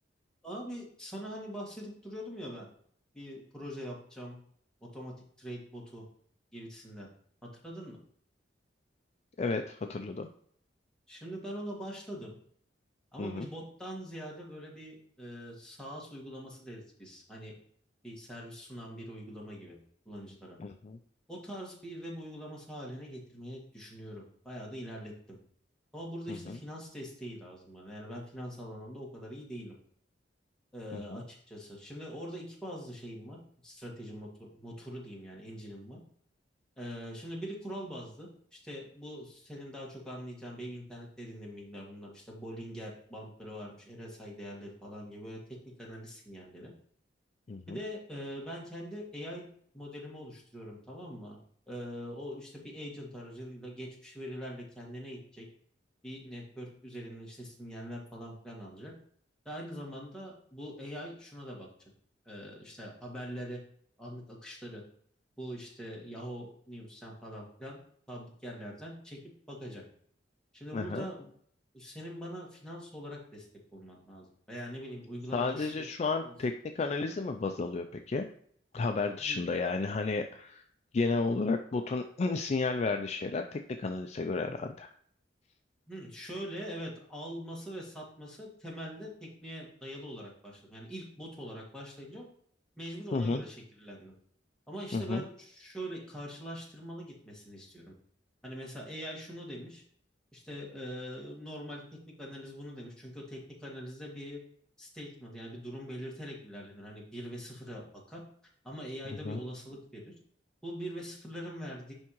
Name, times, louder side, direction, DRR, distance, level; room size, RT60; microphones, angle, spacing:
voice 1, 0.4-2.7 3.1-4.4 4.8-6.1 6.5-7.1 7.6-8.0 11.1-12.4 13.1-17.5 18.0-19.8 20.1-20.6 21.3-25.4 25.9-29.8 30.7-36.0 36.8-45.4 45.8-46.7 47.7-49.5 49.7-51.4 51.7-55.5 56.0-58.9 59.5-61.7 62.3-63.6 64.0-64.8 65.4-67.8 68.1-69.2 69.5-69.8 70.5-71.3 71.7-73.5 73.7-75.9 76.2-76.4 79.2-79.4 85.9-92.3 92.8-94.1 94.7-97.9 98.4-99.8 100.3-101.8 102.2-104.4 104.8-108.2 108.6-110.1 110.6-111.9, equal, 5° left, -4 dB, 1.8 m, -43 dB
voice 2, 9.4-10.3 13.2-13.5 20.6-21.0 26.3-26.6 30.9-31.2 47.5-47.8 70.7-71.1 75.3-78.3 78.7-80.6 80.9-84.9 93.1-93.4 94.9-95.2 109.3-109.4, left 3 dB, 35° left, 6 dB, 0.4 m, -32 dB
10.5 x 3.6 x 3.0 m, 0.63 s
head